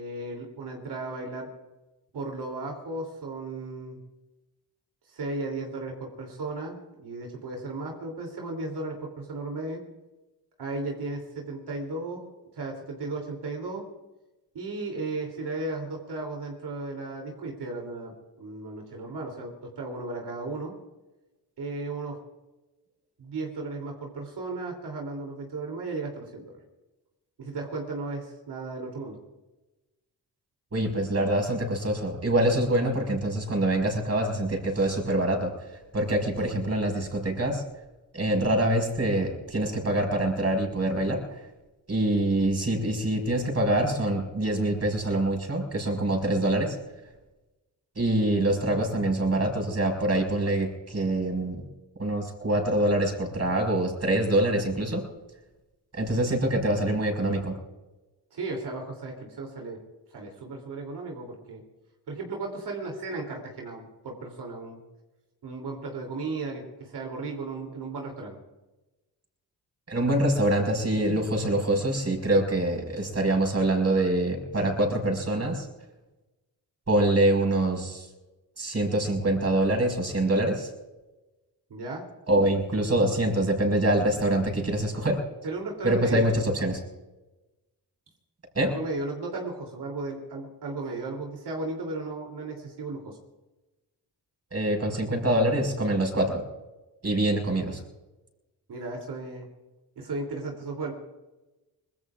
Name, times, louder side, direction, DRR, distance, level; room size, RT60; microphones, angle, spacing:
voice 1, 0.0-1.5 2.1-4.0 5.1-9.8 10.6-12.2 12.5-13.8 14.5-20.7 21.6-22.2 23.2-26.5 27.4-29.2 36.4-36.5 58.3-59.8 60.1-61.6 62.1-64.8 65.4-68.3 81.7-82.0 85.4-86.3 88.6-93.2 98.7-99.5 100.0-100.9, right 3 dB, 85° right, 0 dB, 3.2 m, -35 dB
voice 2, 30.7-35.5 35.9-37.6 38.1-41.2 41.9-46.8 48.0-51.6 52.0-55.0 55.9-57.6 69.9-75.7 76.9-78.1 78.6-80.7 82.3-85.2 85.8-86.8 88.6-88.7 94.5-96.4 97.0-97.8, right 1 dB, 40° right, 3 dB, 5.3 m, -25 dB
24.5 x 20.5 x 2.5 m, 1.1 s
cardioid pair, 75°, 40 cm